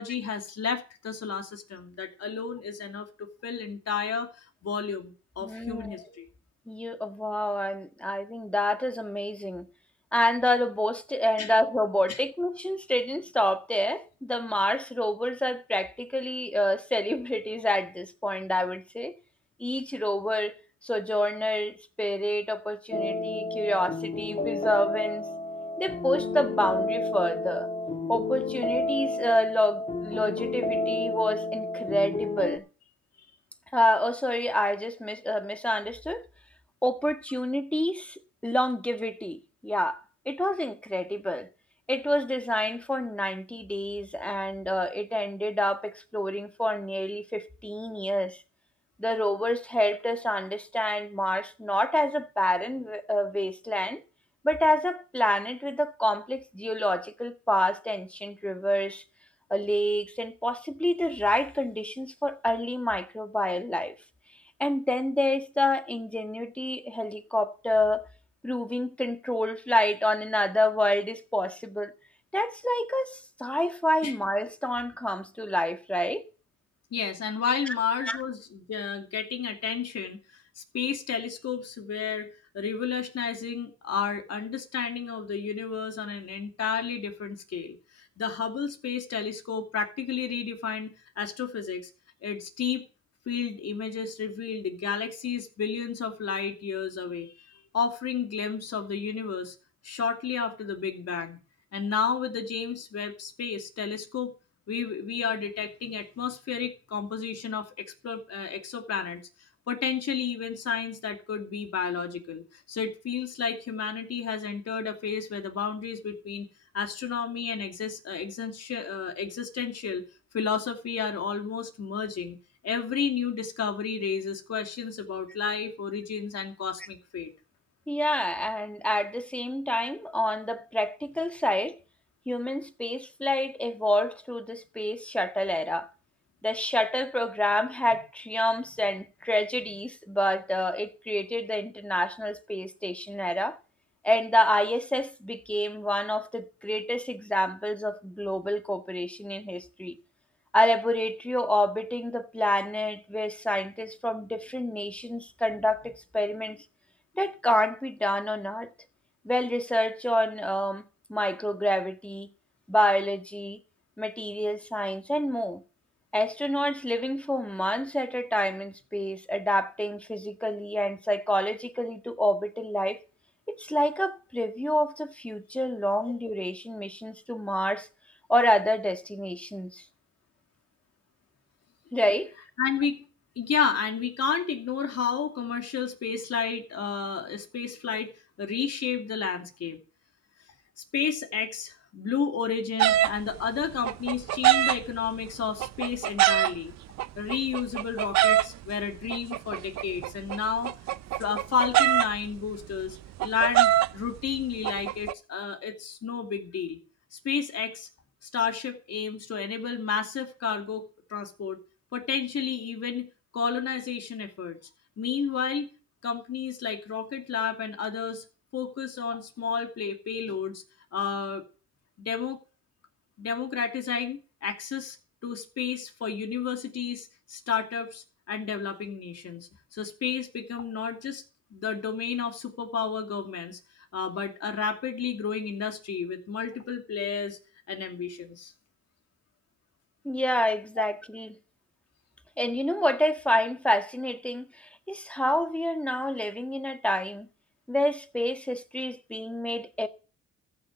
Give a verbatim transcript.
Technology has left the solar system that alone is enough to fill entire volume of human Mm, history. you wow, and I think that is amazing. And the robust and the robotic missions didn't stop there. The Mars rovers are practically uh, celebrities at this point, I would say. Each rover, Sojourner, Spirit, Opportunity, Curiosity, Perseverance, they push the boundary further. Opportunity's uh, log- longevity was incredible. Uh, oh, sorry, I just mis- uh, misunderstood. Opportunities longevity. Yeah, it was incredible. It was designed for ninety days and uh, it ended up exploring for nearly fifteen years. The rovers helped us understand Mars not as a barren wa- uh, wasteland, but as a planet with a complex geological past, ancient rivers, uh, lakes, and possibly the right conditions for early microbial life. And then there's the Ingenuity helicopter proving controlled flight on another world is possible. That's like a sci fi milestone comes to life, right? Yes, and while Mars was uh, getting attention, space telescopes were revolutionizing our understanding of the universe on an entirely different scale. The Hubble Space Telescope practically redefined astrophysics. Its deep field images revealed galaxies billions of light years away, offering glimpse of the universe shortly after the Big Bang. And now with the James Webb Space Telescope, we, we are detecting atmospheric composition of explo- uh, exoplanets, potentially even signs that could be biological. So it feels like humanity has entered a phase where the boundaries between astronomy and exist, uh, existential, uh, existential philosophy are almost merging. Every new discovery raises questions about life, origins, and cosmic fate. Yeah, and at the same time, on the practical side, human spaceflight evolved through the space shuttle era. The shuttle program had triumphs and tragedies, but uh, it created the International Space Station era, and the I S S became one of the greatest examples of global cooperation in history. A laboratory orbiting the planet where scientists from different nations conduct experiments that can't be done on Earth. Well, research on um, microgravity, biology, material science, and more. Astronauts living for months at a time in space, adapting physically and psychologically to orbital life. It's like a preview of the future long duration missions to Mars or other destinations, right? and we yeah and we can't ignore how commercial space flight uh, space flight reshaped the landscape. SpaceX, Blue Origin, and the other companies changed the economics of space entirely. Reusable rockets were a dream for decades, and now Fa- Falcon nine boosters land routinely like it's, uh, it's no big deal. SpaceX Starship aims to enable massive cargo transport, potentially even colonization efforts. Meanwhile, companies like Rocket Lab and others focus on small play payloads, uh, demo, democratizing access to space for universities, startups, and developing nations. So space become not just the domain of superpower governments, uh, but a rapidly growing industry with multiple players and ambitions. Yeah, exactly. And you know what I find fascinating is how we are now living in a time where space history is being made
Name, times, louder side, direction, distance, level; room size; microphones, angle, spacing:
voice 1, 0.0-6.3 11.4-11.5 12.1-12.2 74.0-74.1 76.9-91.9 92.2-92.9 93.3-97.3 97.7-99.5 99.8-101.4 101.7-104.3 104.7-109.2 109.7-116.5 116.7-120.0 120.3-122.4 122.6-127.3 182.6-183.0 183.4-188.1 188.4-189.8 190.9-196.7 197.1-200.7 201.2-203.0 203.2-206.8 207.1-207.9 208.3-211.6 211.9-214.6 215.0-215.7 216.0-218.2 218.5-220.6 220.9-221.4 222.0-222.4 223.2-225.0 225.2-231.2 231.5-233.6 233.9-237.4 237.7-238.5, left 7 dB, 55° left, 2.7 m, -31 dB
voice 2, 5.4-6.0 6.7-9.7 10.1-19.1 19.6-20.5 20.8-25.2 25.8-27.7 28.1-32.6 33.7-36.3 36.8-41.5 41.9-48.4 49.0-54.0 54.4-59.0 59.5-63.9 64.6-68.1 68.4-71.9 72.3-76.2 77.7-77.8 78.0-78.2 127.9-131.8 132.3-135.9 136.4-143.6 144.0-150.0 150.5-156.6 157.1-158.7 159.2-160.8 161.1-162.3 162.7-163.6 164.0-165.6 166.1-173.0 173.5-177.9 178.3-179.8 181.9-182.3 240.0-241.3 242.4-247.3 247.7-249.9, left 1 dB, 5° left, 1.6 m, -28 dB
sound 1, 22.9-32.6, left 2 dB, 25° left, 2.2 m, -30 dB
sound 2, 192.8-193.2 193.5-195.1 195.6-196.5 197.0-198.7 199.1-200.4 200.6-202.4 202.7-202.8 203.2-205.1, right 13 dB, 65° right, 0.5 m, -23 dB
14.5 x 6.7 x 8.1 m
cardioid pair, 90°, 30 cm